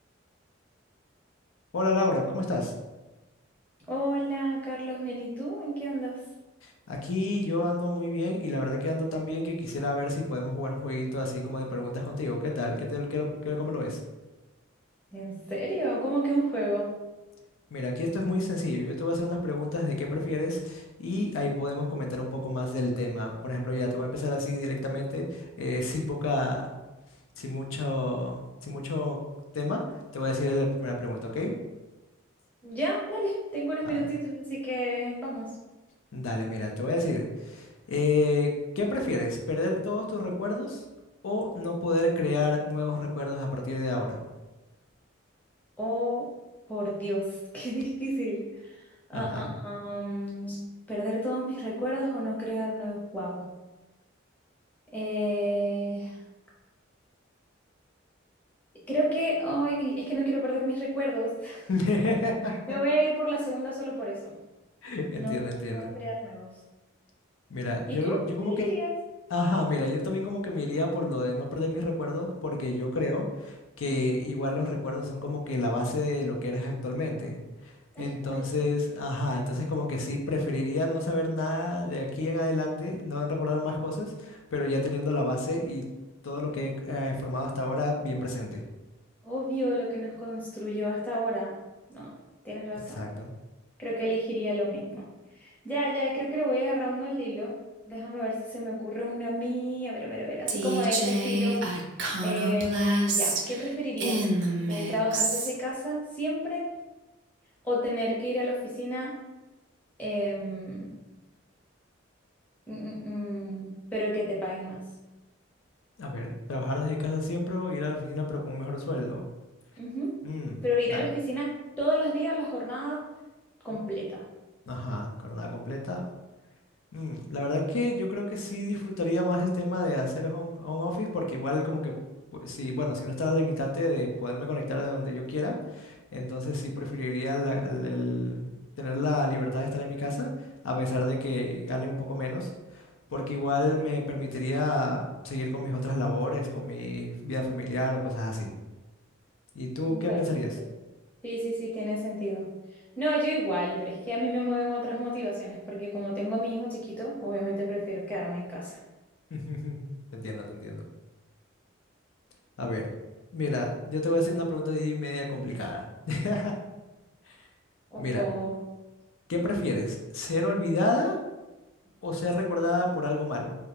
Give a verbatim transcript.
Hola Laura, ¿cómo estás? Hola, Carlos, bien, ¿y tú? ¿En qué andas? Aquí yo ando muy bien y la verdad que ando tan bien que quisiera ver si podemos jugar un jueguito así como de preguntas contigo. ¿Qué tal? ¿Qué tal? ¿Qué, qué- cómo lo ves? ¿En serio? ¿Cómo que un juego? Mira, aquí esto es muy sencillo. Yo te voy a hacer unas preguntas de qué prefieres y ahí podemos comentar un poco más del tema. Por ejemplo, ya te voy a empezar así directamente, eh, sin poca, sin mucho, sin mucho tema. Te voy a decir la primera pregunta, ¿ok? Ya, dale, tengo unos Ah, minutitos, así que vamos. dale, mira, te voy a decir. Eh, ¿qué prefieres? ¿Perder todos tus recuerdos o no poder crear nuevos recuerdos a partir de ahora? Oh, por Dios, qué difícil. Ah, Ajá. ah, am, ¿perder todos mis recuerdos o no crear nuevos? Wow. Eh, creo que, ay, es que no quiero perder mis recuerdos. Me voy a ir por la segunda solo por eso. No, Entiendo, entiendo. no crear nuevos. Mira, ¿Y tú? yo, yo ¿Qué como que, elegirías? ajá, mira, yo también como que me iría por lo de no perder mis recuerdos, porque yo creo que igual los recuerdos son como que la base de lo que eres actualmente. Entonces, ajá, entonces como que sí, preferiría no saber nada de aquí en adelante, no recordar más cosas, pero ya teniendo la base y todo lo que he eh, formado hasta ahora bien presente. Obvio lo que nos construyó hasta ahora. No, tienes razón. Exacto. Creo que elegiría lo mismo. Ya, ya, creo que le voy agarrando el hilo. Déjame ver si se me ocurre una a mí. A ver, a ver, a ver. Así como de ese D J estilo. Em, ya, Iconoclast ¿qué preferirías? in the Eh, ¿trabajar desde mix. casa siempre o tener que ir a la oficina, em, mm, mm, mm, pero que te paguen más? A ver, trabajar desde casa siempre o ir a la oficina pero con un mejor sueldo. Ujú. Mm, Pero ir a la dale. oficina todos los días, la jornada completa. Ajá, jornada completa. Mm, la verdad que yo creo que sí disfrutaría más el tema de hacer home, home office porque igual como que, pues, sí, bueno, si no está la limitante de poderme conectar de donde yo quiera, entonces sí preferiría la- el- el tener la libertad de estar en mi casa, a pesar de que gane un poco menos, porque igual me permitiría seguir con mis otras labores, con mi vida familiar o cosas así. ¿Y tú qué Bueno. pensarías? Sí, sí, sí, tiene sentido. No, yo igual, pero es que a mí me mueven otras motivaciones, porque como tengo a mi hijo chiquito, obviamente prefiero quedarme en casa. Te entiendo, te entiendo. A ver, mira, yo te voy a hacer una pregunta de media complicada. Oh, Mira, oh. ¿qué prefieres? ¿Ser olvidada o ser recordada por algo malo?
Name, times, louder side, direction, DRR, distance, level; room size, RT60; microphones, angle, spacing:
voice 1, 1.7-2.7 6.6-14.0 17.7-26.7 27.4-29.2 29.5-29.8 30.1-31.5 33.8-34.1 36.1-40.8 41.2-44.2 49.1-49.5 61.7-62.8 64.8-65.9 67.5-68.7 69.3-77.7 78.0-85.8 86.2-88.6 93.0-93.3 116.0-119.3 120.2-120.6 120.9-121.1 124.7-126.0 126.9-131.9 132.4-140.3 140.6-142.8 143.1-148.5 149.5-150.5 159.3-160.8 162.6-162.9 163.3-166.6 167.3-167.4 168.0-168.2 169.3-171.2 172.0-173.6, left 2 dB, 90° left, 1 dB, 0.5 m, -30 dB
voice 2, 3.8-6.2 15.1-16.9 32.6-35.5 45.8-46.3 46.7-48.8 49.1-50.6 50.9-53.5 54.9-56.2 58.9-61.7 62.7-64.2 65.1-65.3 65.6-66.5 67.9-68.9 73.8-73.9 78.0-78.5 89.2-91.6 91.9-92.1 92.4-93.1 93.8-95.0 95.4-97.5 97.9-101.6 102.0-104.2 104.7-106.6 107.6-109.1 110.0-110.9 112.7-114.8 119.8-120.1 120.6-123.0 123.6-124.2 149.9-150.2 151.2-152.5 153.0-158.8 167.9-168.5, equal, 10° left, -6 dB, 0.6 m, -31 dB
Female speech woman speaking, 100.5-103.7 104.0-105.5, right 2 dB, 65° right, 0.4 m, -27 dB
2.3 x 2.1 x 2.8 m, 1.1 s
head